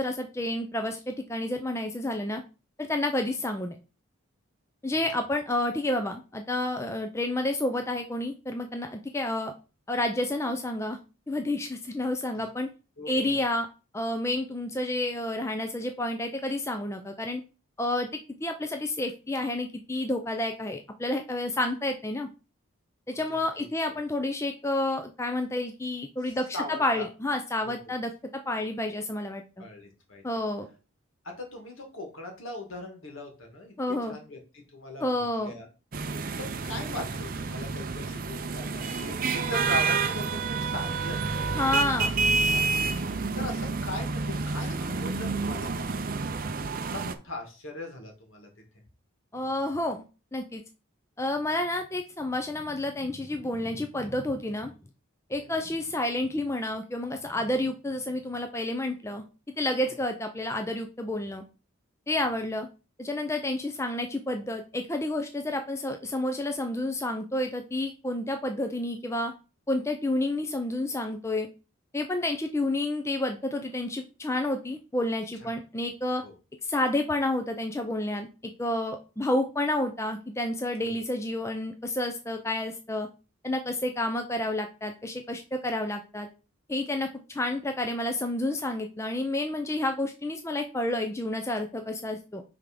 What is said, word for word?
जर असं ट्रेन, प्रवासाच्या ठिकाणी जर म्हणायचं झालं ना, तर त्यांना कधीच सांगू नये. म्हणजे आपण अ, ठीक आहे बाबा, आता अ, ट्रेनमध्ये सोबत आहे कोणी, तर मग त्यांना ठीक आहे अ, राज्याचं नाव सांगा किंवा देशाचं नाव सांगा, पण हो, हो. एरिया मेन तुमचं जे अ, राहण्याचं जे पॉइंट आहे ते कधीच सांगू नका. कारण अ, ते किती आपल्यासाठी सेफ्टी आहे आणि किती धोकादायक आहे, आपल्याला हे, अ, सांगता येत नाही ना. त्याच्यामुळं इथे नक्कीच. आपण थोडीशी एक अ, काय म्हणता येईल, की थोडी दक्षता पाळली सावधता. हां, हो, सावधता, हो. दक्षता पाळली पाहिजे असं मला वाटतं. पाळलीच पाहिजे. हो. आता तुम्ही जो कोकणातला उदाहरण दिला होता ना, हो, इतके हो. छान व्यक्ती तुम्हाला हो. भेटल्या. तर काय वाटतं हो तुम्हाला कधी असं होतं का? एकतर गावातली लोकं खूप साधी असतात. हां. तर असं काय म्हणजे काय आवडलं तुम्हाला तिथे? कुठला मोठा आश्चर्य झाला तुम्हाला तिथे? अ, हो, नक्कीच. अ, मला ना ते एक संभाषणामधलं त्यांची जी बोलण्याची पद्धत होती ना, एक अशी सायलेंटली म्हणा किंवा मग असं आदरयुक्त जसं मी तुम्हाला पहिले म्हटलं, की ते लगेच हो, कळतं आपल्याला आदरयुक्त बोलणं. ते आवडलं. त्याच्यानंतर त्यांची सांगण्याची पद्धत. एखादी गोष्ट जर आपण स समोरच्याला समजून सांगतोय, तर ती कोणत्या पद्धतीने किंवा कोणत्या ट्युनिंगनी समजून सांगतोय. ते पण त्यांची ट्युनिंग, ती पद्धत होती त्यांची छान होती बोलण्याची पण छान आणि होती. एक हो, एक साधेपणा होता त्यांच्या बोलण्यात. एक अ, भावुकपणा होता, की त्यांचं डेलीचं जीवन कसं असतं, काय असतं, त्यांना कसे कामं करावं लागतात, कसे कष्ट करावे लागतात, हेही त्यांना खूप छान प्रकारे मला समजून सांगितलं आणि मेन म्हणजे ह्या गोष्टींनीच मला एक कळलं, एक जीवनाचा अर्थ कसा असतो.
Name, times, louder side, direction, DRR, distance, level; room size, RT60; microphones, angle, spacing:
voice 1, 0.0-2.4 2.8-3.8 4.8-9.5 9.9-11.0 11.3-12.7 13.1-13.7 13.9-17.4 17.8-18.1 18.4-22.3 23.1-28.1 28.5-29.7 30.2-30.7 33.8-34.2 35.0-35.6 41.6-42.1 49.3-50.0 50.3-50.6 51.2-54.7 55.3-59.2 59.6-61.4 62.1-62.7 63.0-69.3 69.7-71.5 71.9-76.2 76.6-83.1 83.4-86.3 86.7-92.4, left 1 dB, 15° left, 5 dB, 0.5 m, -30 dB
voice 2, 13.0-13.4 23.3-23.4 23.9-24.0 26.5-27.1 27.6-27.8 29.6-30.2 31.4-35.7 36.4-41.9 42.2-42.9 43.3-46.5 46.9-48.5 55.4-55.6 59.8-60.0 75.4-75.5 76.2-76.3 80.8-81.0, left 2 dB, 70° left, 3 dB, 1.9 m, -40 dB
sound 1, 35.9-47.1, right 4 dB, 40° right, 0.5 m, -29 dB
5.9 x 3.5 x 5.0 m, 0.33 s
head